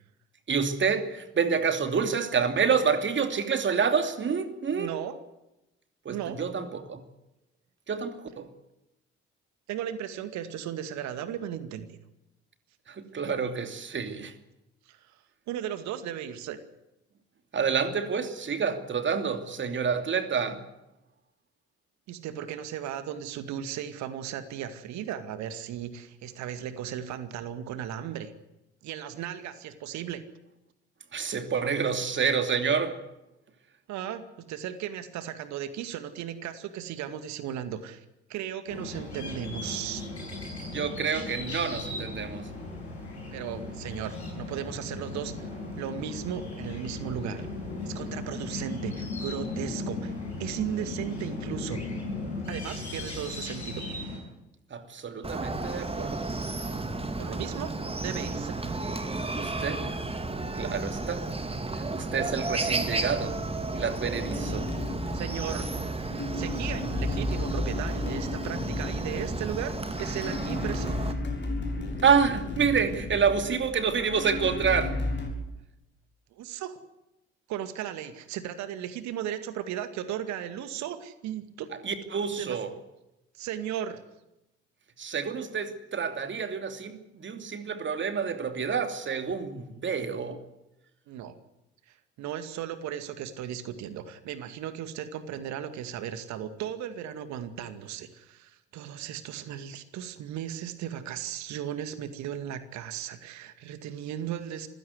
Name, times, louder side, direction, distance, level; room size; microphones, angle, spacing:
voice 1, 0.5-4.9 6.0-7.0 7.9-8.5 12.9-14.3 17.5-20.6 31.1-33.0 40.7-42.5 54.7-56.3 59.4-59.9 60.5-61.3 61.9-63.4 63.7-64.7 72.0-75.0 81.8-82.7 85.0-90.4, right 6 dB, 35° right, 2.8 m, -28 dB
voice 2, 4.7-5.1 6.1-6.4 9.7-11.9 14.9-15.0 15.5-16.6 22.1-28.3 28.8-30.2 33.9-38.0 38.3-40.0 43.3-45.5 45.8-47.5 47.8-50.1 50.4-51.8 52.5-53.8 57.2-57.7 58.0-58.6 65.1-65.7 66.0-71.2 76.4-76.8 77.5-81.7 82.4-82.6 83.3-84.0 91.1-91.3 92.2-104.7, right 10 dB, 55° right, 2.2 m, -36 dB
sound 1, 38.7-54.2, left 2 dB, 85° left, 6.7 m, -37 dB
Chicken rooster, 55.2-71.1, right 2 dB, 15° right, 2.8 m, -33 dB
rumbling bones, 64.2-75.3, left 2 dB, 35° left, 7.0 m, -34 dB
27.0 x 16.5 x 8.1 m
figure-of-eight pair, 50°, 33 cm